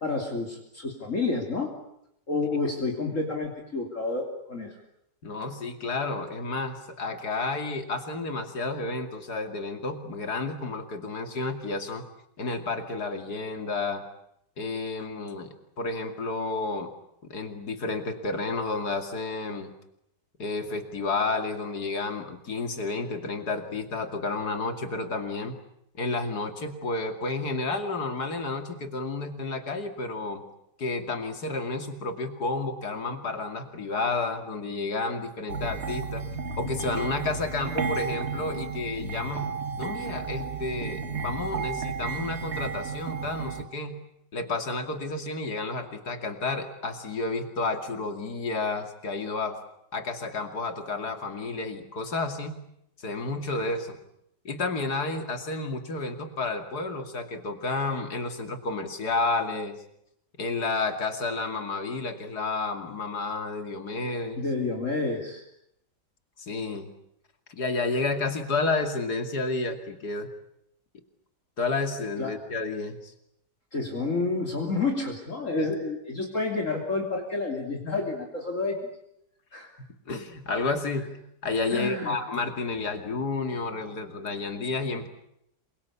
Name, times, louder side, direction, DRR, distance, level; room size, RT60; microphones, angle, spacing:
voice 1, 0.0-1.7 2.3-4.8 64.4-65.4 72.2-72.3 73.7-78.9 79.5-79.7 81.7-82.2, left 3 dB, 45° left, 2 dB, 3.5 m, -29 dB
voice 2, 5.2-12.1 12.4-14.0 14.6-16.9 17.2-19.7 20.4-25.6 26.0-30.4 30.8-36.2 36.5-39.5 39.8-44.0 44.3-49.6 49.9-52.6 53.0-54.0 54.4-59.7 60.4-64.4 66.4-66.9 67.5-70.3 71.6-73.1 80.1-81.1 81.4-85.1, left 3 dB, 60° left, 7 dB, 3.1 m, -31 dB
sound 1, 35.5-43.6, right 5 dB, 40° right, 2.0 m, -33 dB
27.5 x 23.5 x 8.5 m, 0.77 s
omnidirectional pair, 1.9 m